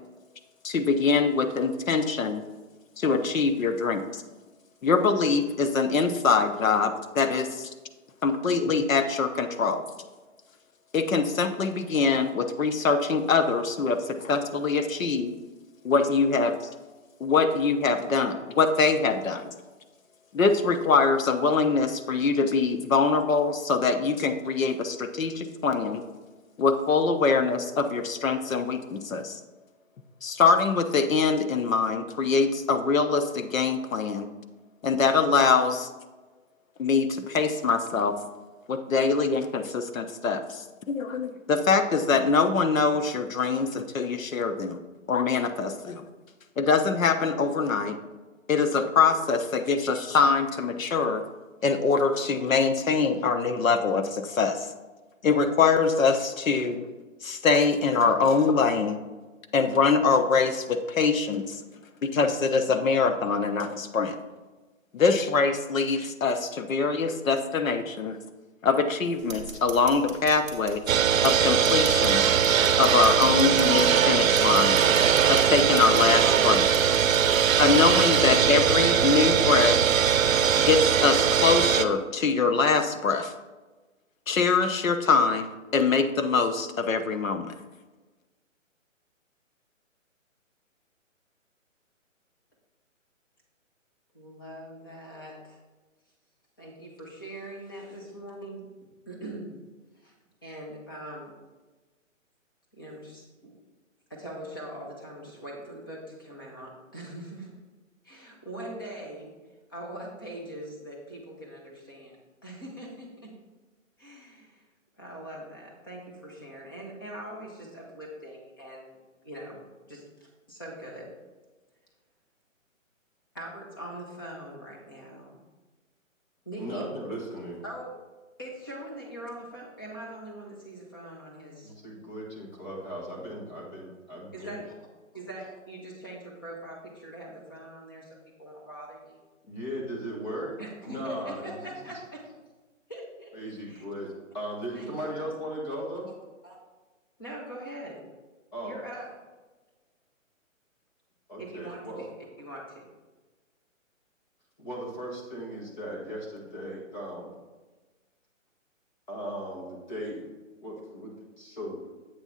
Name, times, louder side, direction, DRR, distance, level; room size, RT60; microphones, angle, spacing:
voice 1, 0.6-2.4 3.0-4.2 4.8-7.7 8.2-9.8 10.9-15.3 15.8-16.5 17.2-19.5 20.3-26.0 26.6-29.4 30.2-34.3 34.8-35.9 36.8-38.2 38.7-44.8 45.1-46.0 46.6-48.0 48.5-51.2 51.6-54.7 55.2-56.8 57.2-59.0 59.5-61.6 62.0-64.2 64.9-68.2 68.6-70.8 71.2-72.3 72.7-74.8 75.3-76.7 77.6-80.2 80.6-83.3 84.3-87.5, left 4 dB, 80° left, 8 dB, 0.8 m, -24 dB
sound 1, 69.2-77.2, right 4 dB, 20° right, 0.8 m, -41 dB
Ambience Industrial Metal Shop, 70.9-81.8, right 8 dB, 75° right, 0.6 m, -21 dB
voice 2, 94.1-95.6 96.6-98.7 99.1-99.5 100.0-100.1 100.4-101.4 102.7-103.5 104.1-107.6 108.0-109.3 109.7-112.2 112.4-113.3 114.0-114.6 115.0-119.0 119.2-121.1 123.3-125.4 126.4-126.8 127.6-128.0 128.4-131.7 134.3-134.8 135.1-139.2 140.3-142.3 142.9-143.3 143.7-143.8 144.7-145.3 146.4-146.6 147.2-148.1 148.6-149.2 151.4-152.9, right 1 dB, 15° left, -3 dB, 0.7 m, -42 dB
voice 3, 126.6-127.6 131.6-134.6 139.4-140.5 140.8-141.6 143.3-144.1 144.3-146.1 148.5-148.8 151.3-152.0 154.6-157.4 159.1-160.3 160.6-161.8, equal, 35° left, -3 dB, 1.3 m, -37 dB
7.9 x 3.6 x 5.6 m, 1.2 s
hypercardioid pair, 175°, 40 cm